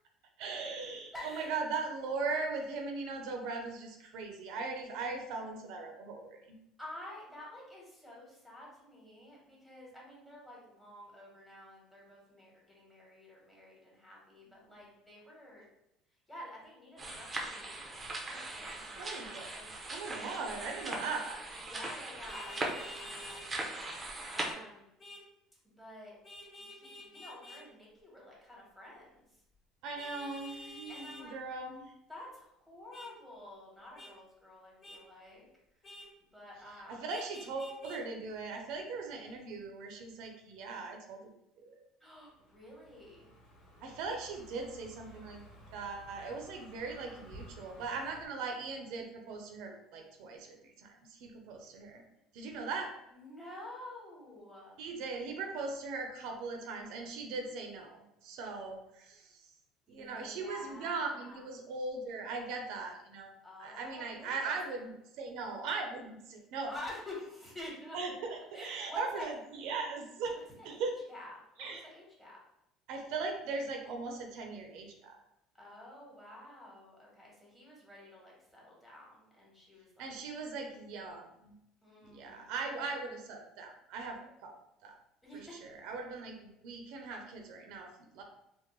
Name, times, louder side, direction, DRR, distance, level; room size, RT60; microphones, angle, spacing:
voice 1, 0.4-6.6 19.0-19.5 19.9-21.4 29.8-31.9 36.9-41.3 41.6-41.9 43.8-52.0 52.3-52.9 54.8-59.5 59.9-63.3 63.6-66.7 67.9-70.3 70.6-70.9 71.6-71.9 72.9-75.2 80.0-81.5 82.0-84.5 84.8-84.9 85.3-87.9 88.1-88.2, right 4 dB, 70° right, 3 dB, 0.5 m, -39 dB
voice 2, 1.1-1.5 6.8-15.6 16.3-20.0 21.5-23.9 24.3-24.9 25.8-26.2 26.6-29.1 30.9-31.4 32.1-35.5 35.9-36.0 36.3-37.0 42.0-43.3 52.5-52.7 53.1-54.8 59.9-61.4 63.4-64.8 66.7-68.2 68.5-69.3 70.6-72.4 75.6-80.2 81.8-82.5 85.2-85.6, left 1 dB, 5° left, -4 dB, 1.2 m, -50 dB
sound 1, 17.0-24.5, right 2 dB, 20° right, 0.6 m, -40 dB
Vehicle horn car horn honking, 22.3-23.5 24.4-24.6 25.0-25.2 26.2-27.6 30.0-31.3 32.9-33.1 34.0-34.1 34.8-35.0 35.8-36.1 37.1-38.0, left 1 dB, 30° left, 1.2 m, -49 dB
Car passing by, 42.2-48.3, right 1 dB, 80° left, 0.9 m, -55 dB
3.5 x 2.1 x 3.1 m, 0.83 s
cardioid pair, 120°, 0 cm